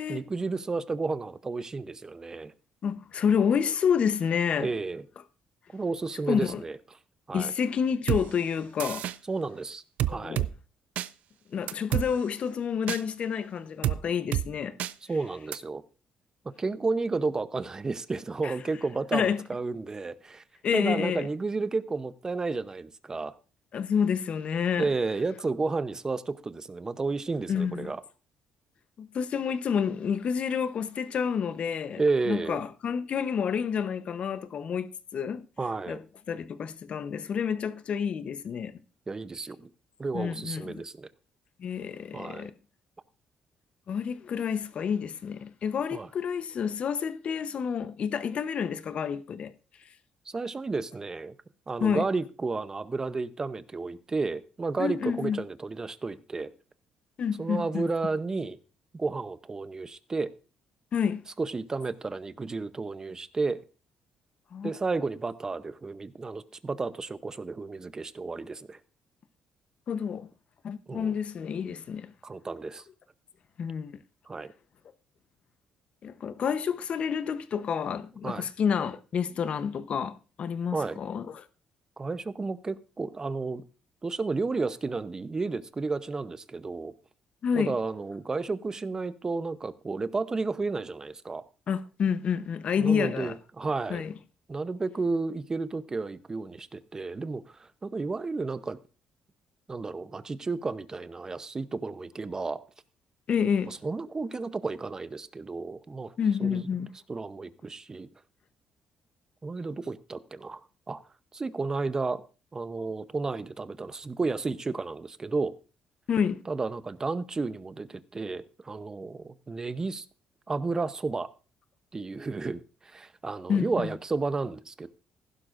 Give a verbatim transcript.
肉汁吸わしたご飯がまた美味しいんですよね。あ、それ美味しそうですね。ええ、これおすすめですね。一はい。石二鳥というか、そうなんです。はい。な食材を一つも無駄にしてない感じがまたいいですね。そうなんですよ。まあ、健康にいいかどうかわかんないですけど、結構バターはい。も使うんで、えただなんかえ、肉汁結構もったいないじゃないですか。ええ、あ、そうですよね。ええ、やつをご飯に吸わしとくとですね、また美味しいんですね、これうん。が。私もいつも肉汁はこう捨てちゃうのえで、なんえ、か環境にも悪いんじゃないかなとか思いつつやっはい。てたりとかしてたんで、それめちゃくちゃいいですね。いや、いいですよ。これはうんおすすめですね。うん。はい。えー、ガーリックライスか、いいですね。え、ガーリックはい。ライス吸わせて、その、炒、炒めるんですか、ガーリックで。最初にですね、あの、ガーはい。リックはあの油で炒めておいて、まあ、ガーリックうんうんうん。が焦げちゃうんで取り出しといて、そのうんうん油にご飯を投入して、うん。はい。少し炒めたら肉汁投入して、で、あ、最後にバターで風味、あの、バターと塩コショウで風味付けして終わりですね。なるほど。簡うん。単ですね。いいですね。簡単です。うん。はい。なんか外食されるときとかは、なんか好はい。きなレストランとかありますはい。か？外食も結構、あの、どうしても料理が好きなんで家で作りがちなんですけど、ただ、はい。あの、外食しないとなんかこう、レパートリーが増えないじゃないですか。あ、うんうんうん。アイデなので、ィアが。はい。はい。なるべく行けるときは行くようにしてて、でも、なんかいわゆるなんか、なんだろう、町中華みたいな安いところも行けば、えまあ、え、ええ、そんな高級なとこは行かないですけど、まあうんう普通にレんストランも行くし、この間どこ行ったっけな。あ、ついこの間、あの、都内で食べたらすっごい安い中華なんですけど、うん。はい。ただなんか団中にも出てて、あの、ネギ油そばっていうあの、要はうん焼きそばなんですけど、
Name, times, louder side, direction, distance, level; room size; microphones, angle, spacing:
voice 1, 0.1-2.5 4.6-5.0 5.7-6.8 7.3-7.5 9.3-10.4 15.1-15.8 16.4-20.4 20.7-23.3 24.8-28.0 32.0-32.6 35.6-36.0 39.1-39.7 40.0-41.1 42.1-42.5 45.9-46.1 50.3-51.4 51.7-56.5 57.4-58.6 58.9-60.3 61.4-63.6 64.6-68.8 70.9-71.2 72.2-72.8 74.3-74.5 78.2-78.5 80.7-81.0 82.0-83.6 84.0-86.9 87.5-91.5 92.8-94.0 94.5-98.8 99.7-102.6 103.7-106.1 106.4-106.7 107.1-108.1 109.4-110.6 110.9-111.0 111.3-112.2 112.5-115.5 116.5-120.1 120.5-121.3 121.9-124.9, right 3 dB, 25° right, 0.7 m, -32 dB
voice 2, 2.8-4.7 6.3-6.6 7.3-9.1 10.1-10.5 11.5-14.7 18.4-18.5 19.1-19.4 20.6-21.3 23.7-24.9 27.5-27.9 29.0-32.0 32.3-35.4 35.9-36.0 36.3-38.8 40.1-40.8 41.6-42.5 43.9-49.5 51.8-52.1 54.8-55.4 57.2-57.9 60.9-61.2 64.5-64.7 69.9-70.3 70.6-72.1 73.6-73.9 76.0-81.4 87.4-87.8 91.7-93.3 93.9-94.1 103.3-103.8 106.2-106.9 116.1-116.4 123.5-123.9, left 7 dB, 55° left, 0.8 m, -29 dB
sound 1, 8.1-8.2 8.8-9.2 10.0-10.5 11.0-11.1 11.7-12.1 12.9-13.0 13.8-14.0 14.3-14.5 14.8-14.9 15.5-15.6, right 12 dB, 75° right, 0.4 m, -27 dB
15.0 x 12.0 x 2.5 m
cardioid pair, 95°, 2 cm